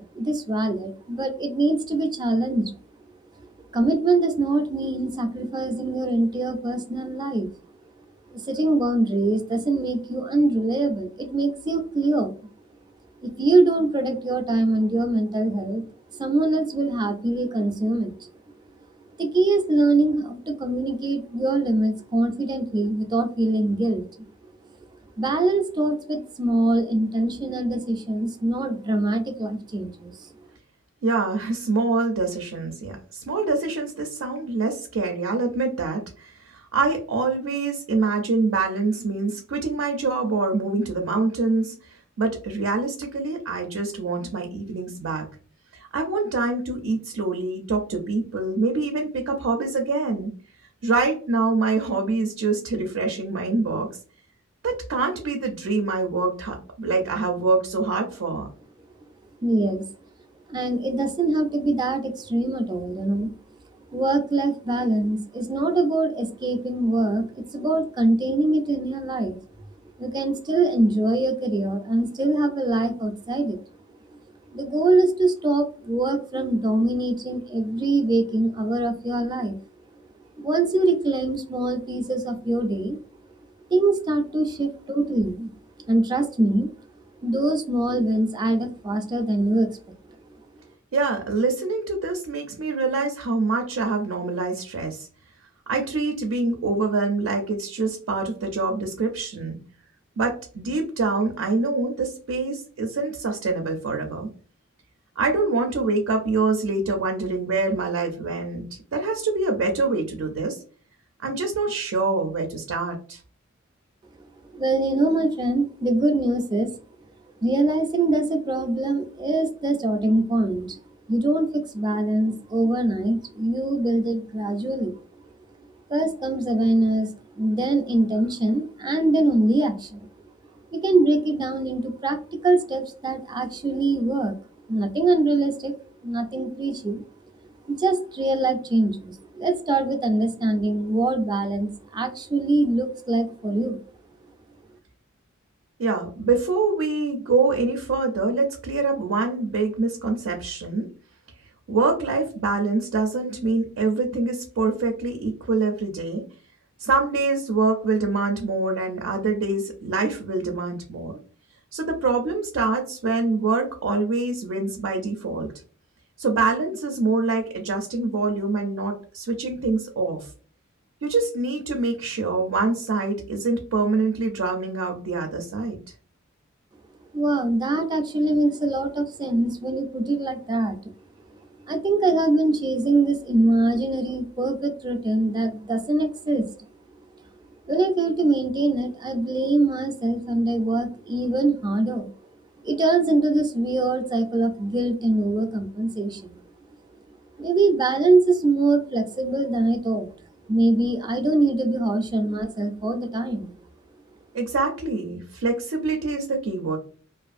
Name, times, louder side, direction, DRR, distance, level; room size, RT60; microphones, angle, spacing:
voice 1, 0.0-2.7 3.7-7.5 8.3-12.3 13.2-15.8 16.2-18.3 19.2-24.1 25.2-30.2 59.4-59.8 60.5-63.3 63.9-69.4 70.0-73.6 74.5-79.6 80.4-83.0 83.7-85.5 85.9-86.7 87.2-89.9 114.5-116.7 117.4-120.8 121.1-124.9 125.9-127.1 127.4-130.1 130.7-134.4 134.7-135.7 136.0-137.0 137.6-143.8 177.1-180.8 181.7-186.5 187.7-192.1 192.6-196.4 197.4-200.1 200.5-203.5, right 2 dB, 20° right, 6 dB, 0.3 m, -23 dB
voice 2, 31.0-45.3 45.7-50.3 50.8-53.9 54.6-58.5 90.9-95.1 95.7-99.6 100.2-104.3 105.2-108.7 108.9-110.6 111.2-113.2 145.8-150.9 151.7-156.2 156.8-161.1 161.7-165.5 166.2-170.3 171.0-175.8 204.3-206.8, right 3 dB, 85° right, 4 dB, 0.4 m, -25 dB
2.5 x 2.4 x 2.4 m, 0.41 s
head